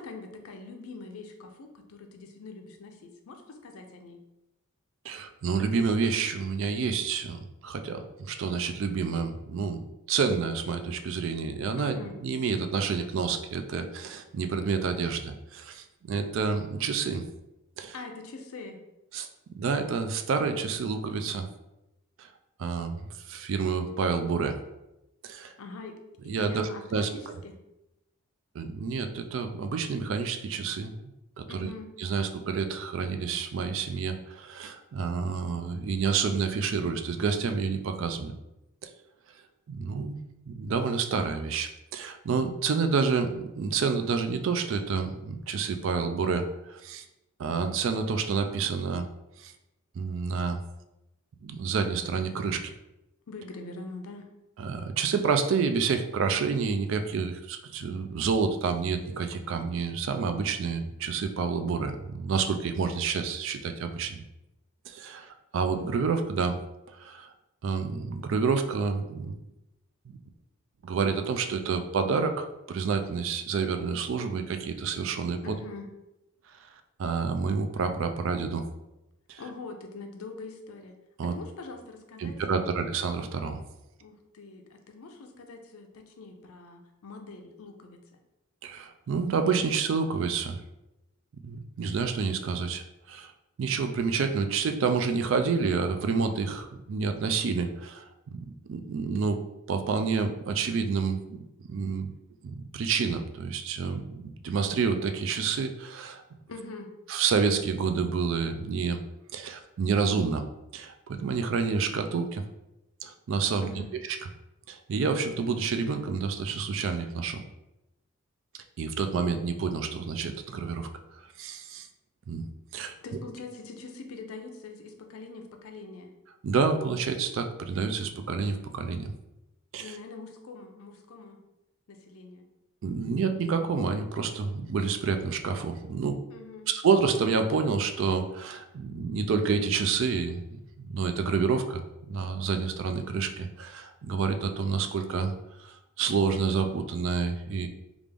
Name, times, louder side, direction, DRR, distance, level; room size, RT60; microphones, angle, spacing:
voice 1, 0.0-4.2 11.8-12.2 17.9-18.8 25.6-26.0 26.2-27.6 31.5-31.9 53.3-54.3 75.4-75.9 79.4-82.7 84.0-88.2 106.5-107.0 113.6-113.9 123.0-126.1 129.8-131.4 131.9-132.5 136.3-136.7, left 3 dB, 80° left, 5 dB, 0.5 m, -43 dB
voice 2, 5.0-9.8 10.1-17.2 17.8-17.9 19.1-19.3 19.6-21.5 22.2-22.3 22.6-24.6 25.2-25.5 26.3-27.1 28.5-30.9 31.4-31.7 32.0-38.3 38.8-38.9 39.7-40.2 40.5-47.0 47.4-49.1 49.4-49.5 50.0-50.6 51.4-52.7 54.6-64.2 64.9-66.6 66.9-67.3 67.6-69.4 70.1-70.2 70.8-75.5 77.0-78.7 79.3-79.4 81.2-81.4 82.2-83.6 88.6-90.6 91.4-93.3 93.6-99.4 99.7-102.1 102.4-106.2 107.1-109.0 109.3-110.4 110.7-112.4 113.0-113.8 114.1-114.2 114.7-117.4 118.8-120.9 121.4-121.9 122.3-122.5 122.7-122.9 126.4-129.1 129.7-129.9 132.8-136.2 136.7-140.4 140.8-145.3 145.6-147.7, right 5 dB, 60° right, 8 dB, 0.3 m, -29 dB
3.4 x 2.4 x 3.4 m, 0.93 s
head